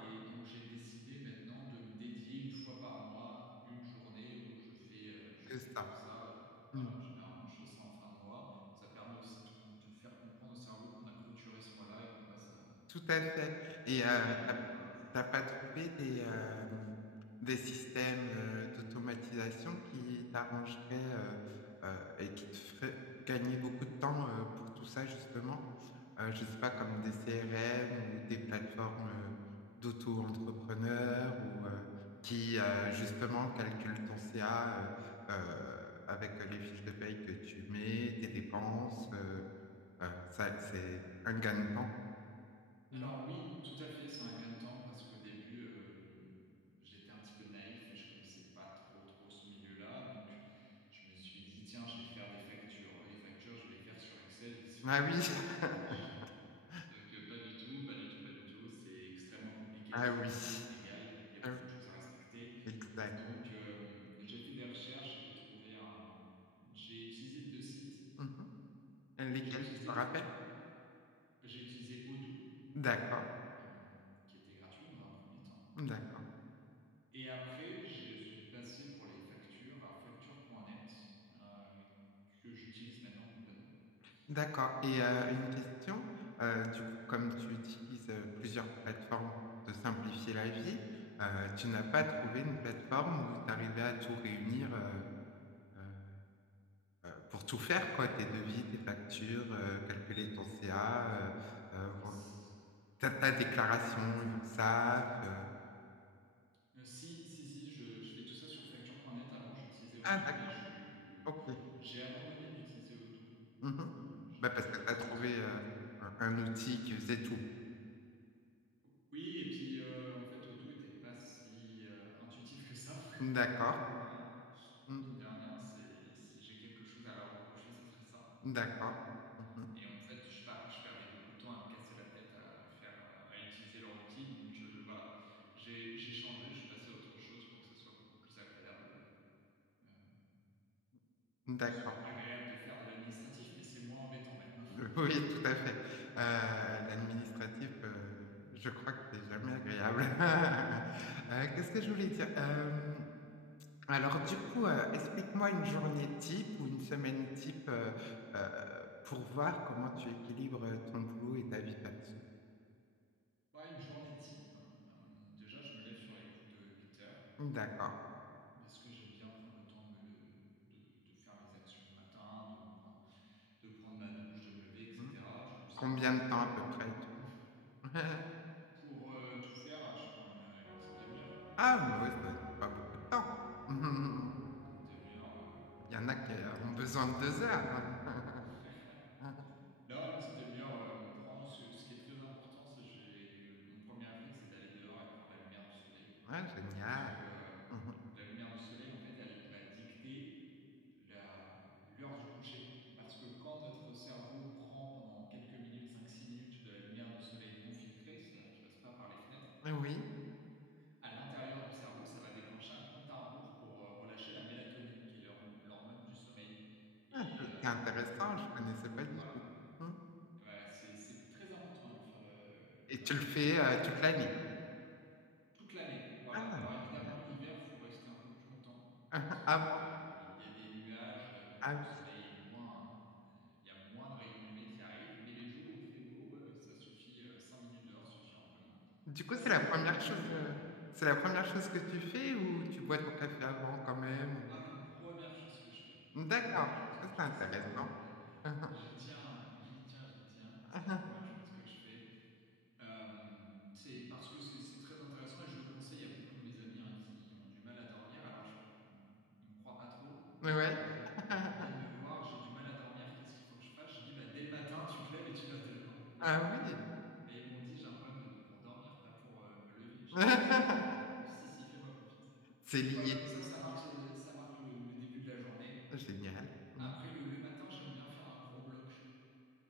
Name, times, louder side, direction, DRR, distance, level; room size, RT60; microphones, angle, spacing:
voice 1, 0.0-12.7 14.0-14.9 42.9-46.3 46.7-54.9 55.2-55.4 55.6-56.1 56.9-66.3 66.6-68.0 69.4-70.0 71.4-72.4 73.6-75.6 77.1-81.9 82.3-83.7 84.1-84.4 101.9-102.5 106.7-113.3 113.9-114.5 114.7-115.5 119.1-123.2 123.8-128.3 129.4-139.1 139.8-140.3 141.7-144.9 163.5-167.2 168.5-176.0 176.3-176.5 177.1-177.4 178.7-181.3 184.1-184.2 184.7-185.6 186.7-187.1 188.4-189.0 189.4-196.1 196.4-196.5 196.8-200.3 200.9-209.5 211.0-216.8 217.1-218.7 219.1-219.4 220.4-223.4 225.6-228.8 229.2-238.8 239.3-240.7 244.5-246.0 246.4-252.0 252.8-258.5 258.8-266.5 267.3-270.4 270.9-271.0 271.2-272.2 272.9-275.7 276.8-279.0, right 1 dB, 55° right, -5 dB, 2.1 m, -52 dB
voice 2, 5.5-5.9 6.7-6.9 12.9-14.6 15.1-17.0 17.4-22.9 23.3-24.5 24.8-25.9 26.2-29.4 29.8-30.4 30.7-31.9 32.2-39.5 40.0-41.9 42.9-43.1 54.8-55.8 56.7-56.9 59.9-60.7 61.4-61.6 62.7-63.1 68.2-68.5 69.2-70.2 72.7-73.2 75.8-76.2 84.0-86.0 86.4-86.8 87.1-89.3 89.7-90.8 91.2-95.1 95.7-96.2 97.0-102.2 103.0-105.5 110.0-110.3 111.3-111.6 113.6-113.9 114.4-115.6 116.0-117.4 123.2-123.8 124.9-125.0 128.4-129.0 129.4-129.7 141.5-141.7 144.7-153.1 153.9-161.7 167.4-167.9 175.0-175.1 175.8-176.5 176.8-176.9 177.8-178.2 181.6-182.8 183.1-183.3 183.7-184.3 185.8-188.4 189.2-189.5 196.2-197.1 197.7-198.0 209.6-210.0 217.1-219.2 219.8-220.0 222.9-224.3 226.3-226.6 229.1-229.8 231.6-231.8 239.1-240.6 241.0-244.5 246.1-246.7 247.0-247.9 248.4-248.7 250.7-251.0 260.4-260.8 261.2-261.9 266.2-267.2 270.1-270.8 272.7-273.2 275.9-276.5 276.7-277.0, left 4 dB, 75° left, 7 dB, 0.6 m, -38 dB
sound 1, 180.6-188.7, equal, 35° right, 1.0 m, -55 dB
9.1 x 5.6 x 6.2 m, 2.4 s
head